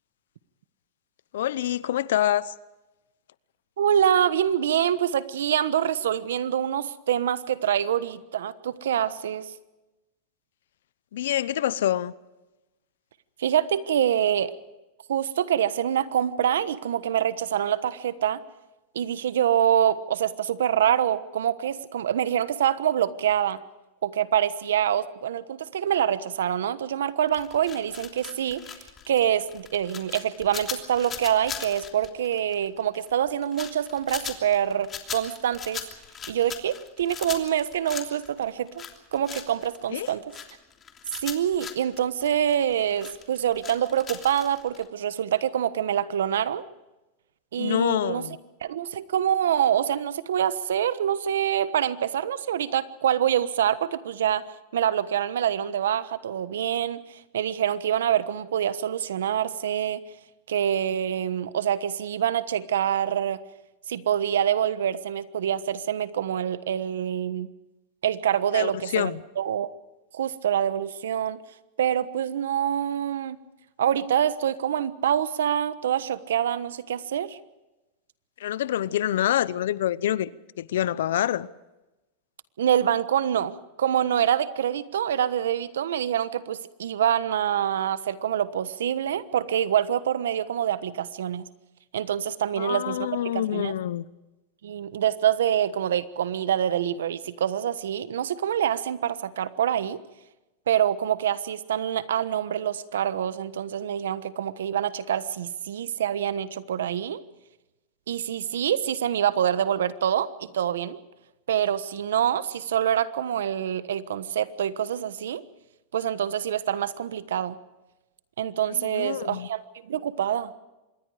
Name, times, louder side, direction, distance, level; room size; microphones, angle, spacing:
voice 1, 1.3-2.5 11.1-12.1 39.9-40.1 47.6-48.4 68.5-69.2 78.4-81.5 92.6-94.1 118.7-119.5, left 12 dB, 80° left, 0.7 m, -26 dB
voice 2, 3.8-9.5 13.4-14.5 15.1-18.4 18.9-23.6 24.0-28.8 29.1-35.8 36.3-38.8 39.1-40.2 41.2-46.6 47.5-48.2 48.6-54.4 54.7-60.0 60.5-63.4 63.9-67.5 68.0-69.1 69.4-69.7 70.1-71.4 71.8-73.4 73.8-77.4 82.6-91.4 91.9-93.7 94.6-100.0 100.7-107.2 108.1-111.0 111.5-115.4 115.9-117.6 118.4-120.5, right 10 dB, 85° right, 1.2 m, -25 dB
sound 1, 27.3-44.9, left 7 dB, 25° left, 3.1 m, -39 dB
26.0 x 22.0 x 5.0 m
hypercardioid pair, 115°, 0 cm